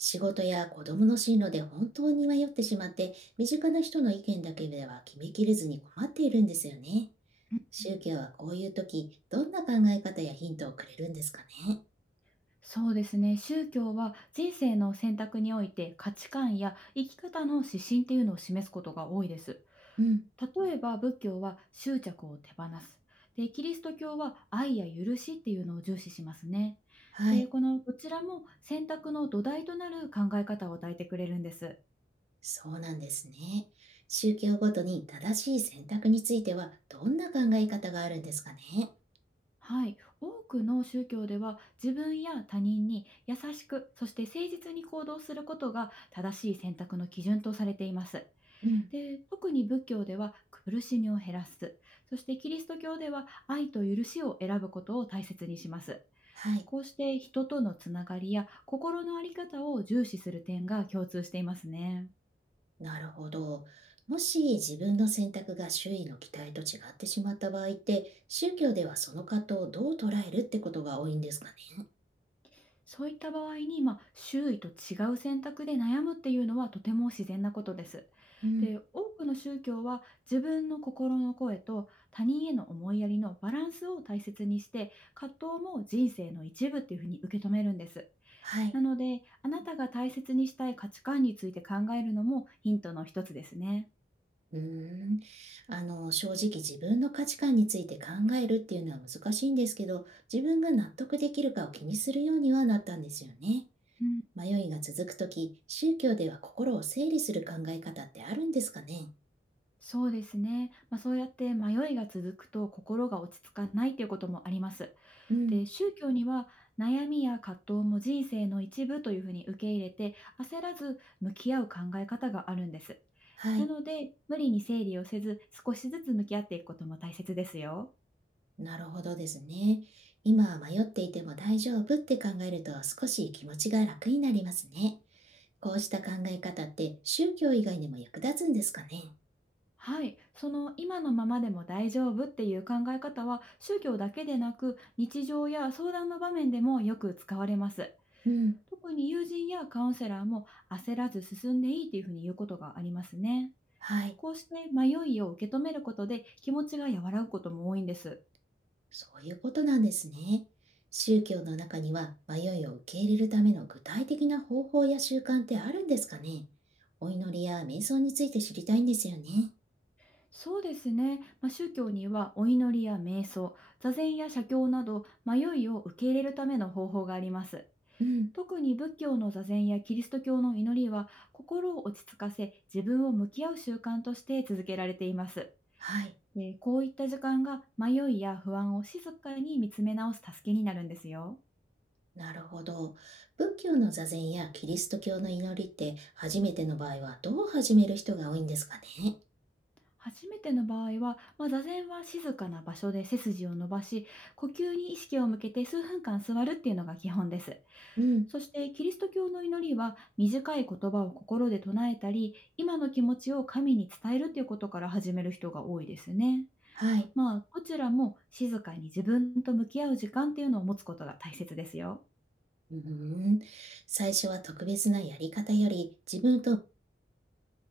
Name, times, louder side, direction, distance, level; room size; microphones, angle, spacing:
voice 1, 0.0-7.1 7.7-11.8 20.0-20.3 27.1-27.4 32.4-33.6 34.1-38.9 48.6-48.9 56.4-56.6 62.8-63.6 64.1-71.8 78.4-78.7 88.4-88.7 94.5-103.6 104.4-109.1 115.3-115.6 123.4-123.7 128.6-129.9 130.2-135.0 135.6-139.1 148.2-148.6 153.8-154.1 158.9-160.4 160.9-166.4 167.0-169.5 178.0-178.3 185.8-186.1 192.2-199.1 208.0-208.3 216.8-217.1 222.7-226.6, right 2 dB, 40° right, 0.6 m, -31 dB
voice 2, 7.5-7.9 12.6-20.0 20.6-22.9 23.4-31.7 39.6-48.2 48.5-48.7 48.9-50.3 50.7-56.0 56.7-62.1 72.9-81.8 82.1-87.9 88.3-88.4 88.7-93.9 104.0-104.2 109.8-113.3 113.6-122.9 123.6-125.4 125.7-127.9 139.8-147.9 148.8-153.5 154.2-158.2 170.3-177.6 178.5-181.9 182.2-185.5 186.4-191.4 200.0-208.0 208.3-216.8 217.2-222.0, equal, 10° left, 0.4 m, -33 dB
3.8 x 3.4 x 3.3 m
head